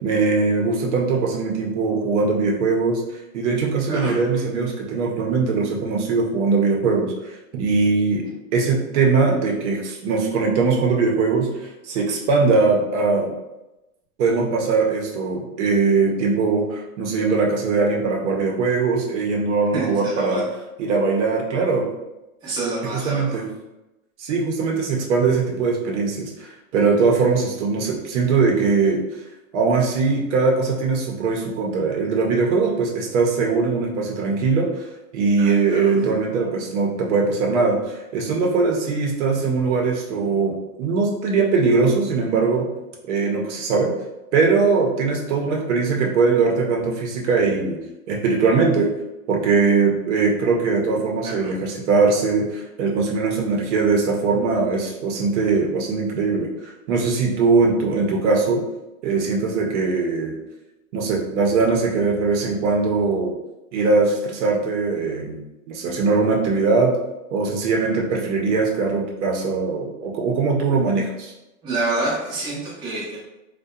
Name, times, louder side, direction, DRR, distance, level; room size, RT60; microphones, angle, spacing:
voice 1, 0.0-3.0 3.3-8.2 8.5-11.5 11.8-13.3 14.2-20.5 20.8-21.9 22.9-23.5 24.2-29.0 29.5-34.9 35.1-42.7 43.1-43.9 44.3-47.8 48.1-48.9 49.3-58.6 59.0-60.3 60.9-63.3 63.7-65.4 65.7-67.0 67.3-71.3, right 4 dB, 55° right, 0 dB, 0.6 m, -21 dB
voice 2, 19.7-20.4 22.4-23.4 35.4-36.1 51.2-51.6 71.6-73.2, right 2 dB, 10° right, -7 dB, 0.6 m, -28 dB
2.6 x 2.1 x 2.3 m, 0.96 s
hypercardioid pair, 135°, 42 cm